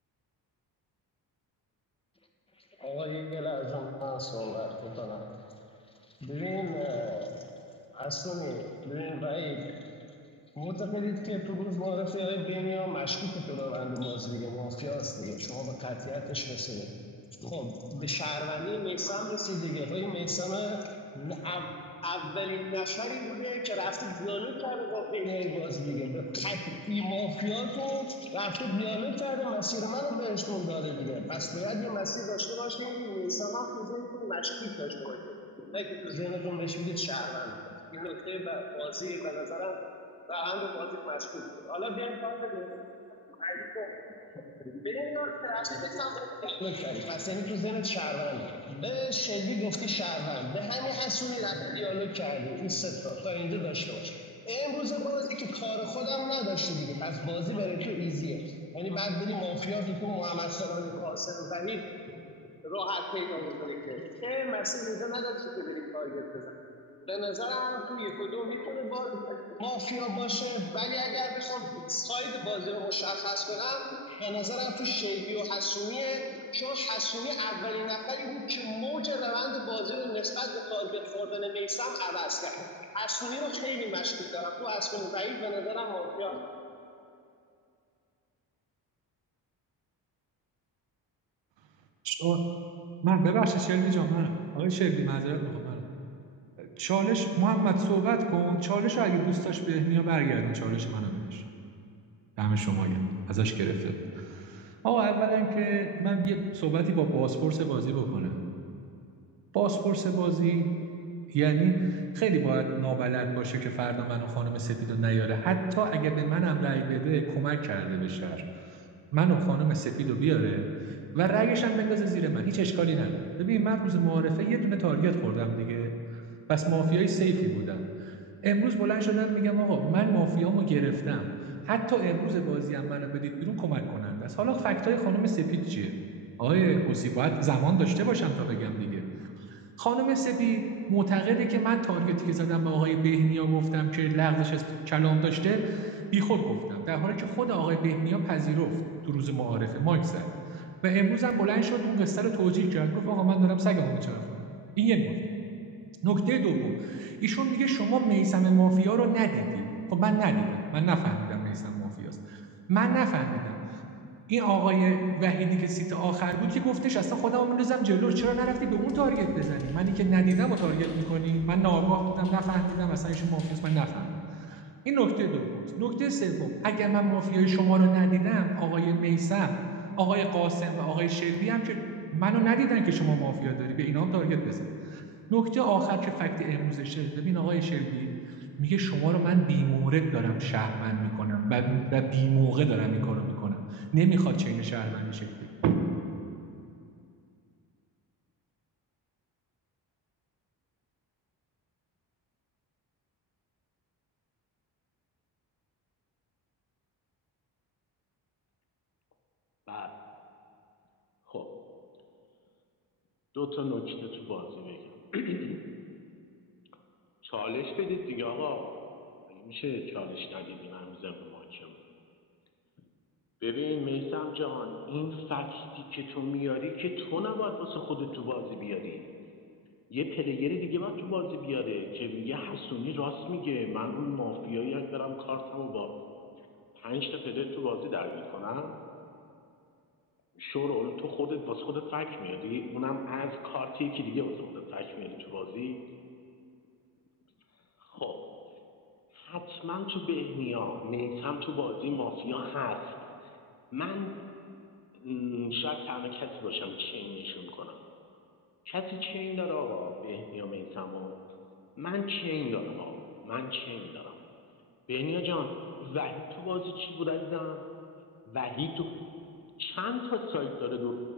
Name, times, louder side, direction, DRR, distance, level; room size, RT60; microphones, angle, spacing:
voice 1, 2.8-5.3 6.2-7.4 7.9-9.7 10.6-16.9 17.4-21.7 22.0-35.2 35.6-37.6 37.9-39.8 40.3-42.9 43.4-44.0 44.4-61.8 62.6-66.5 67.0-82.7 82.9-86.4, left 1 dB, 15° left, 3 dB, 1.2 m, -34 dB
voice 2, 92.1-92.4 93.0-95.8 96.6-101.4 102.4-103.0 103.3-108.4 109.5-110.7 111.3-118.4 119.1-126.2 126.5-128.2 128.4-131.3 131.7-135.9 136.4-139.0 139.5-140.6 140.9-148.7 149.0-154.4 154.8-155.1 156.0-162.4 162.7-163.8 164.3-174.1 174.5-179.5 180.0-181.8 182.1-184.6 184.9-185.0 185.3-188.1 188.6-195.2 195.6-195.7, right 5 dB, 85° right, 7 dB, 0.9 m, -27 dB
sound 1, 168.2-173.8, left 5 dB, 75° left, 1.1 m, -47 dB
voice 3, 213.3-214.8 215.1-215.6 217.2-218.7 219.3-221.8 223.4-229.0 229.9-235.9 236.7-238.7 240.4-245.8 247.9-248.2 249.1-252.9 253.7-254.1 255.0-257.8 258.7-261.1 261.8-263.0 263.2-264.1 264.9-265.5 265.8-267.6 268.3-268.9 269.6-270.9, left 5 dB, 35° left, 7 dB, 0.8 m, -34 dB
10.0 x 6.8 x 6.3 m, 2.5 s
cardioid pair, 75°, 43 cm